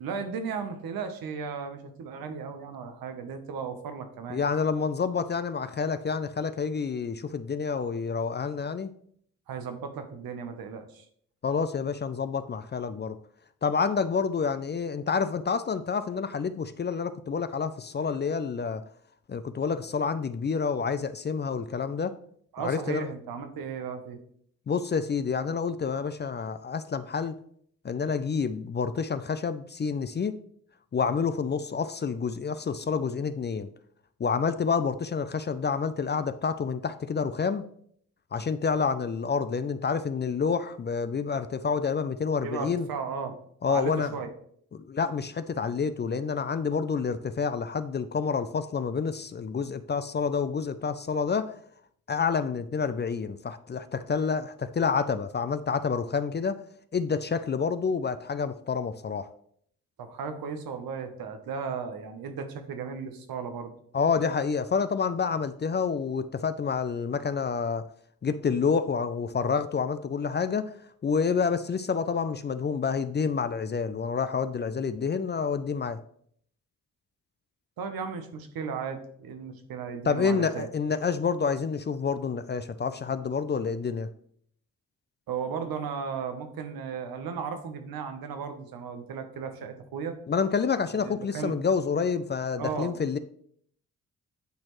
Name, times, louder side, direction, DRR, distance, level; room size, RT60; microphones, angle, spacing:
voice 1, 0.0-4.4 9.5-11.1 22.5-24.2 41.3-41.4 42.4-43.4 43.7-44.3 60.0-63.7 77.8-80.7 85.3-90.1 90.9-91.5 92.5-92.9, right 6 dB, 75° right, 7 dB, 1.0 m, -35 dB
voice 2, 4.3-8.9 11.4-13.2 13.6-18.8 19.3-22.1 22.6-23.1 24.7-27.4 27.8-30.4 30.9-33.7 34.2-37.7 38.3-42.9 43.6-44.1 44.7-51.5 52.1-56.6 56.9-59.3 63.9-67.8 68.2-70.7 71.0-76.0 80.0-84.1 90.3-93.2, left 5 dB, 30° left, 11 dB, 0.4 m, -28 dB
8.4 x 4.3 x 3.1 m, 0.64 s
supercardioid pair, 50°, 36 cm